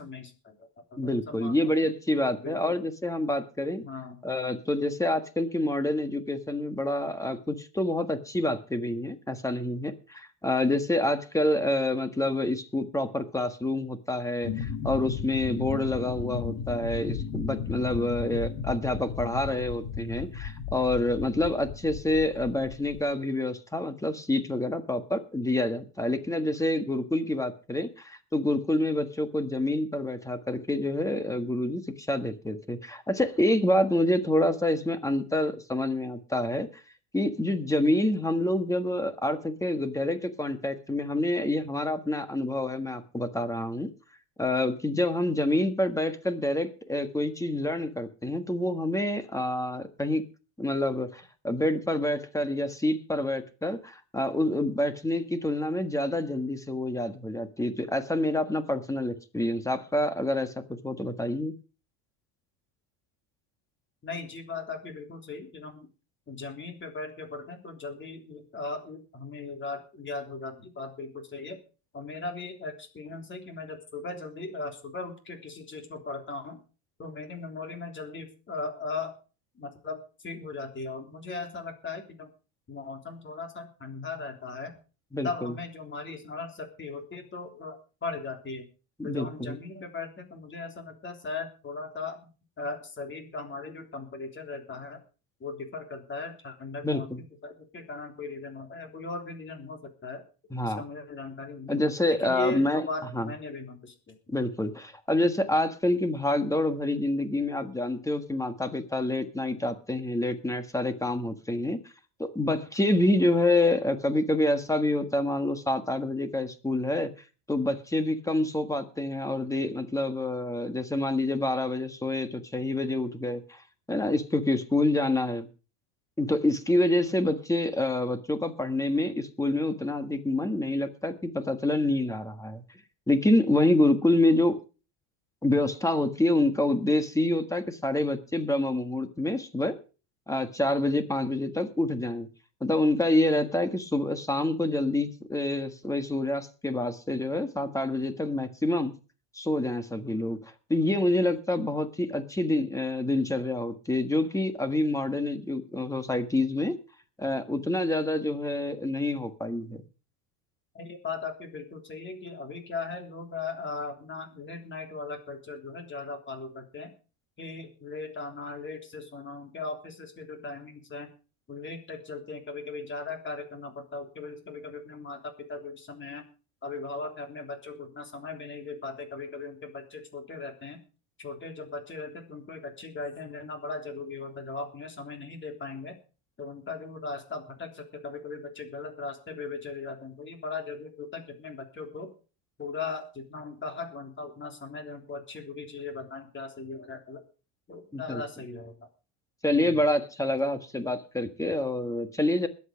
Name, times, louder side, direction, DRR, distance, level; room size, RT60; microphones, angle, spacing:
voice 1, 0.0-1.9 2.4-2.8 3.8-4.2 64.0-65.9 66.3-71.6 71.9-76.6 77.0-79.1 79.6-80.0 80.2-82.3 82.7-84.7 85.2-88.7 89.0-92.3 92.6-95.0 95.4-100.2 100.7-104.2 107.5-107.6 160.7-166.9 167.4-171.1 171.5-176.2 176.6-180.8 181.2-186.0 186.4-192.1 192.6-197.2 197.7-198.9 199.5-199.8, left 3 dB, 25° left, 5 dB, 3.6 m, -38 dB
voice 2, 1.0-3.8 4.2-36.7 37.1-43.9 44.4-50.2 50.6-61.5 85.1-85.5 89.0-89.6 96.8-97.2 100.5-100.8 101.7-102.8 103.1-103.3 104.3-111.8 112.2-117.1 117.5-123.6 123.9-125.5 126.2-132.6 133.1-134.6 135.4-139.7 140.3-142.3 142.6-148.9 149.3-150.4 150.7-156.8 157.2-159.8 197.9-198.2 199.4-202.5, left 1 dB, 5° left, 9 dB, 1.5 m, -27 dB
sound 1, 14.4-23.0, left 7 dB, 45° left, 1.6 m, -35 dB
21.0 x 8.4 x 5.2 m, 0.35 s
cardioid pair, 145°, 50 cm